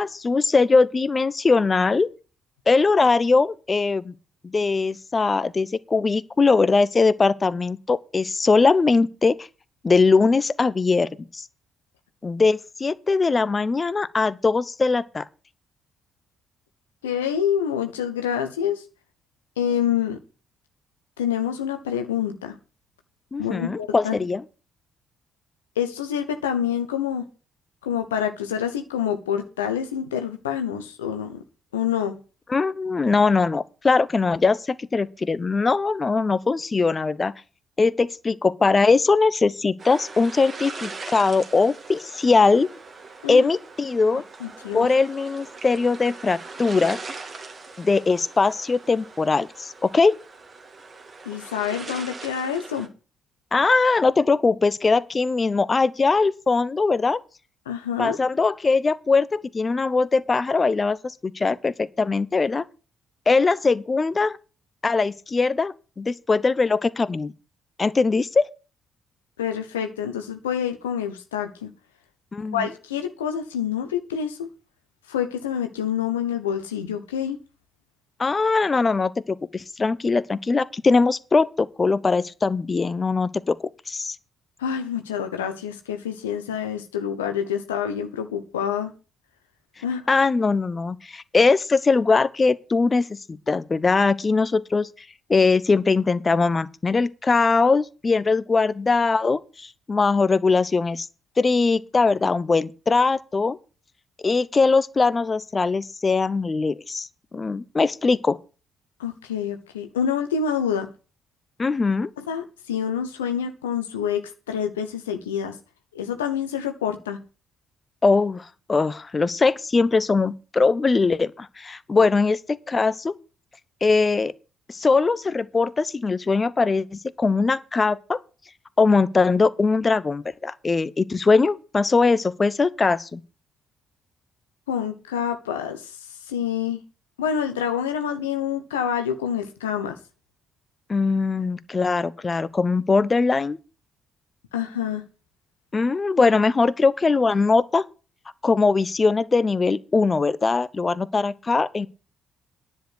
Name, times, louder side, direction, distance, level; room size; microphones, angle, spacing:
voice 1, 0.0-2.1 2.7-4.1 4.4-9.5 9.8-11.5 12.2-15.2 23.3-24.4 32.5-37.3 37.8-42.7 43.3-44.2 44.7-47.0 47.8-50.1 53.5-57.2 58.0-62.6 63.3-64.4 64.8-67.3 67.8-68.5 72.3-72.7 78.2-83.6 83.9-84.2 90.1-94.9 95.3-101.1 101.4-103.6 104.2-107.1 107.3-108.4 111.6-112.1 118.0-123.2 123.8-124.3 124.7-128.2 128.8-133.2 140.9-143.6 145.7-147.8 148.4-151.9, left 4 dB, 30° left, 0.8 m, -21 dB
voice 2, 17.0-18.8 19.6-20.2 21.2-22.6 23.4-24.1 25.8-27.2 27.8-31.4 31.7-32.2 43.2-43.5 44.1-44.9 51.3-52.9 57.7-58.2 69.4-71.7 72.5-74.5 75.1-77.4 84.6-88.9 89.8-90.1 109.0-110.9 112.2-115.6 115.9-117.2 134.7-136.0 136.3-136.8 137.2-139.9 144.5-145.0, left 8 dB, 80° left, 0.9 m, -27 dB
sound 1, 39.8-52.9, right 3 dB, 35° right, 2.1 m, -41 dB
10.5 x 6.6 x 8.3 m
figure-of-eight pair, 45°, 0 cm